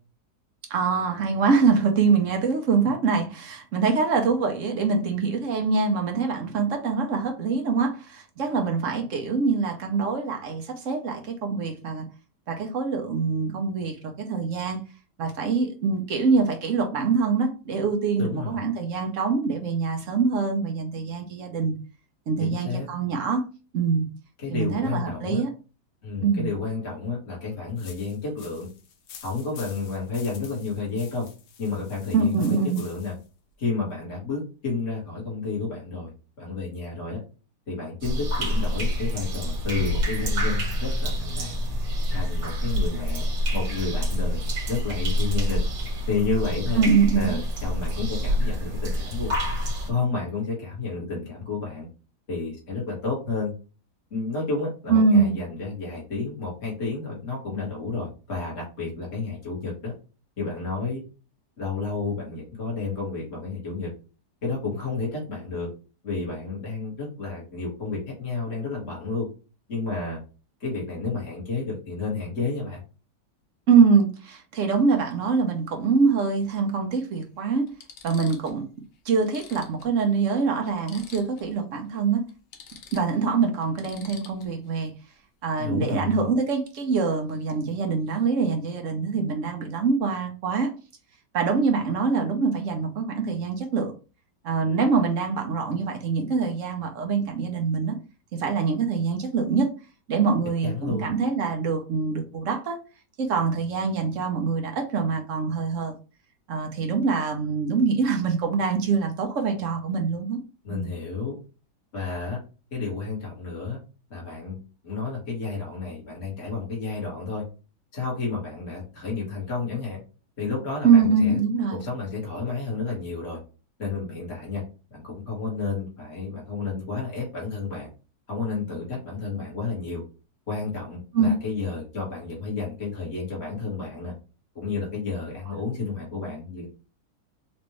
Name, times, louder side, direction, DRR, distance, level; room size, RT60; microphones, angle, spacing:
voice 1, 0.7-12.1 12.5-14.8 15.2-21.8 22.3-23.4 23.7-24.1 24.5-25.5 26.2-26.5 32.1-32.8 46.8-47.4 54.9-55.4 73.7-77.6 78.0-78.6 79.1-82.2 82.9-84.9 85.4-90.7 91.3-93.9 94.4-98.0 98.3-99.7 100.1-102.8 103.2-105.9 106.5-110.4 110.7-110.9 120.8-121.8 131.1-131.3, right 5 dB, 60° right, 4 dB, 0.9 m, -24 dB
voice 2, 18.2-18.6 22.4-22.9 24.4-25.4 26.0-28.7 29.2-31.3 31.6-33.1 33.6-36.1 36.4-37.2 37.7-41.6 42.1-43.3 43.5-44.4 44.7-45.6 46.1-46.8 47.2-49.5 49.9-51.9 52.3-53.5 54.1-59.9 60.4-61.0 61.6-63.9 64.4-65.7 66.0-69.3 69.7-70.2 70.6-72.8 85.6-86.2 100.6-101.1 110.6-111.4 111.9-112.4 112.7-113.8 114.1-114.6 114.8-117.4 117.9-120.0 120.4-121.4 121.7-123.4 123.8-124.6 124.9-127.9 128.3-130.0 130.5-134.1 134.6-136.7, left 4 dB, 40° left, -4 dB, 1.8 m, -31 dB
sound 1, 27.8-33.3, left 7 dB, 75° left, 1.3 m, -48 dB
sound 2, 38.0-49.9, equal, 75° right, 1.7 m, -27 dB
sound 3, 74.7-74.9 76.4-76.5 77.2-77.3 77.7-78.6 78.9-79.0 79.3-81.6 81.8-82.0 82.3-84.7 87.3-87.5 87.8-88.3, left 6 dB, 60° left, 1.0 m, -48 dB
4.3 x 2.6 x 3.1 m, 0.33 s
omnidirectional pair, 1.8 m